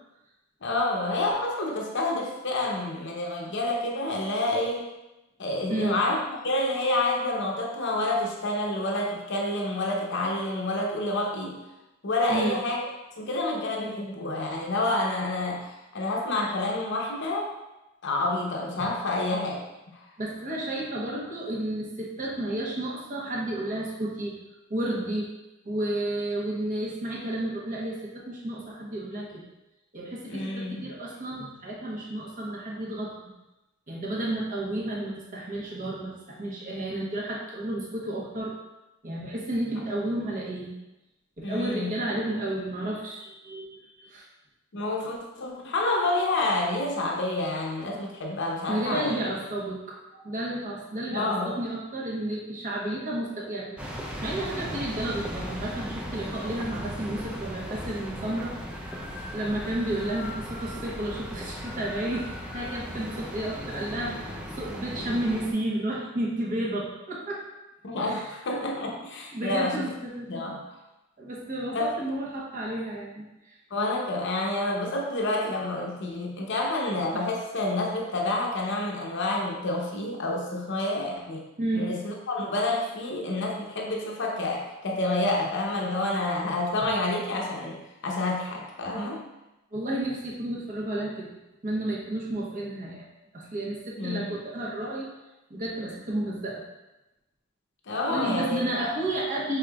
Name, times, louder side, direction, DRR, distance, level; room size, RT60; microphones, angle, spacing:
voice 1, 0.6-4.9 5.4-11.6 12.0-12.8 13.2-17.5 18.0-19.6 30.3-30.9 41.4-41.9 44.7-49.3 51.1-51.6 67.8-69.9 70.3-70.6 71.7-71.9 73.7-81.4 81.7-89.2 94.0-94.4 97.9-98.9, left 2 dB, 60° left, -1 dB, 0.7 m, -28 dB
voice 2, 5.7-6.0 12.3-12.6 20.2-24.3 24.7-25.3 25.6-29.4 29.9-33.3 33.9-38.5 39.0-40.7 41.4-44.3 48.7-58.6 59.3-62.3 62.5-67.4 68.1-68.2 69.3-70.4 71.2-73.6 81.6-81.9 89.7-91.3 91.6-93.1 93.3-95.1 95.5-96.6 98.1-99.6, right 1 dB, 40° right, -4 dB, 1.0 m, -32 dB
sound 1, 53.8-65.5, equal, 5° right, 0.5 m, -37 dB
5.5 x 3.7 x 2.3 m, 0.98 s
head